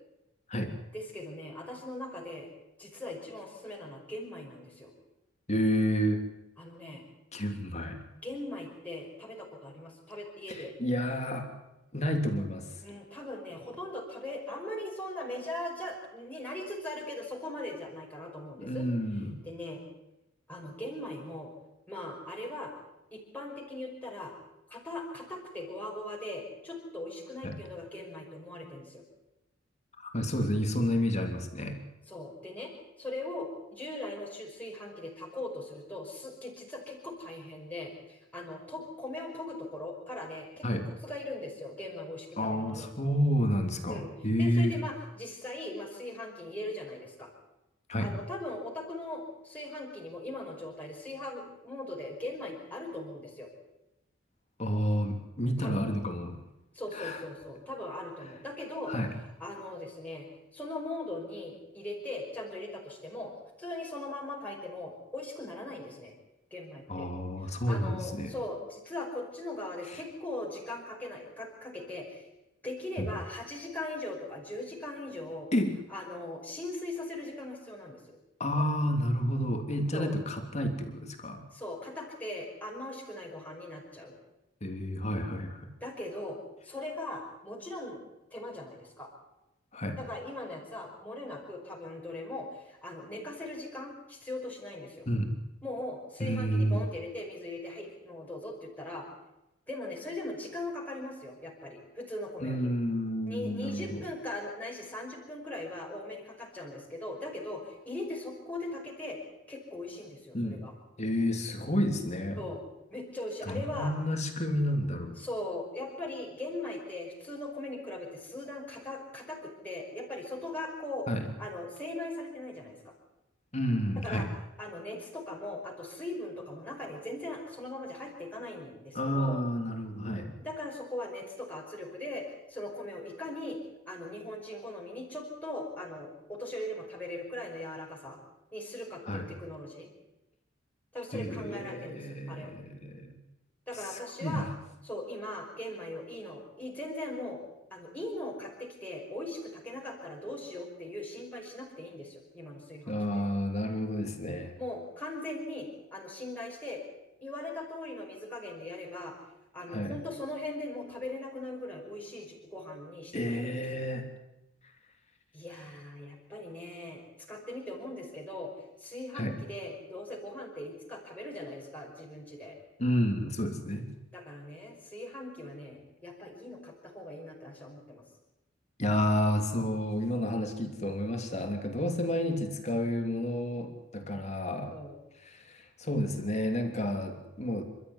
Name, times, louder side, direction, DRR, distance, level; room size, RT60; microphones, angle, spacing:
voice 1, 0.9-2.5 2.8-4.9 6.6-7.0 8.2-10.7 12.8-18.9 19.4-19.8 20.5-21.5 21.9-22.7 23.1-24.3 24.7-29.0 32.1-32.7 33.0-42.9 43.9-44.1 44.4-47.3 48.0-53.5 55.6-55.9 56.7-58.9 59.4-66.1 66.5-67.1 67.4-72.3 72.6-75.5 75.9-78.2 79.9-80.2 81.5-84.2 85.8-86.4 86.6-88.0 88.3-89.1 89.9-95.1 95.6-99.1 99.7-102.7 103.3-109.2 109.5-110.7 112.4-112.6 112.9-113.9 115.2-121.1 121.4-122.9 124.0-124.3 124.6-129.4 130.4-133.6 133.9-138.2 138.5-139.9 140.9-142.5 143.7-144.5 144.8-147.4 147.7-153.2 154.6-156.8 157.2-159.1 159.5-163.6 165.3-167.0 167.3-172.6 174.1-178.0 184.7-185.0, left 1 dB, 10° left, -2 dB, 5.5 m, -40 dB
voice 2, 5.5-6.2 7.3-8.0 10.5-11.5 11.9-12.7 18.6-19.4 27.4-27.5 30.0-31.8 40.6-40.9 42.4-44.7 47.9-48.1 54.6-56.4 56.9-57.2 58.9-59.1 66.9-68.3 69.9-70.0 73.0-73.1 75.5-75.8 78.4-81.4 84.6-85.7 89.7-90.0 95.1-95.3 96.2-96.8 102.4-104.0 110.3-110.6 111.0-112.4 113.4-115.2 121.1-121.3 123.5-124.3 128.9-130.4 139.0-139.3 141.1-143.2 143.9-144.5 152.9-154.5 159.7-160.0 163.1-164.0 169.1-169.4 172.8-173.9 178.8-184.8 185.2-187.6, equal, 35° left, 5 dB, 3.1 m, -30 dB
28.0 x 13.0 x 9.6 m, 0.95 s
head